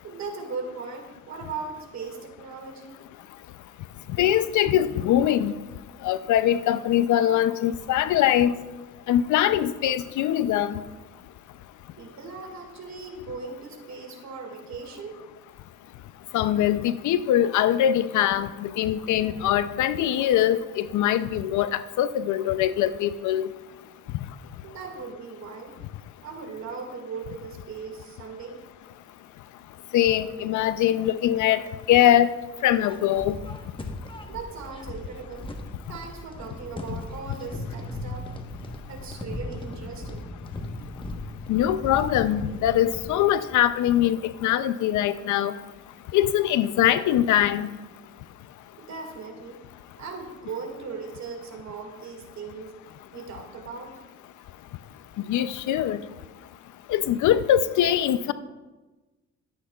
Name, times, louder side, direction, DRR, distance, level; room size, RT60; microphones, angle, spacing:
voice 1, 0.0-3.0 12.0-15.2 24.6-25.8 26.2-28.6 34.3-35.5 35.9-38.3 38.9-40.3 48.8-49.6 50.0-52.7 53.1-54.0, right 5 dB, 65° right, 3 dB, 1.9 m, -38 dB
voice 2, 4.2-5.5 6.0-8.5 9.1-10.8 16.3-23.5 29.9-31.6 31.9-32.3 32.6-33.4 41.5-45.5 46.1-47.7 55.3-56.0 56.9-58.3, left 11 dB, 75° left, 13 dB, 0.5 m, -22 dB
sound 1, 32.7-43.7, left 2 dB, 15° left, 1.1 m, -38 dB
13.5 x 8.5 x 2.3 m, 1.2 s
cardioid pair, 90°, 30 cm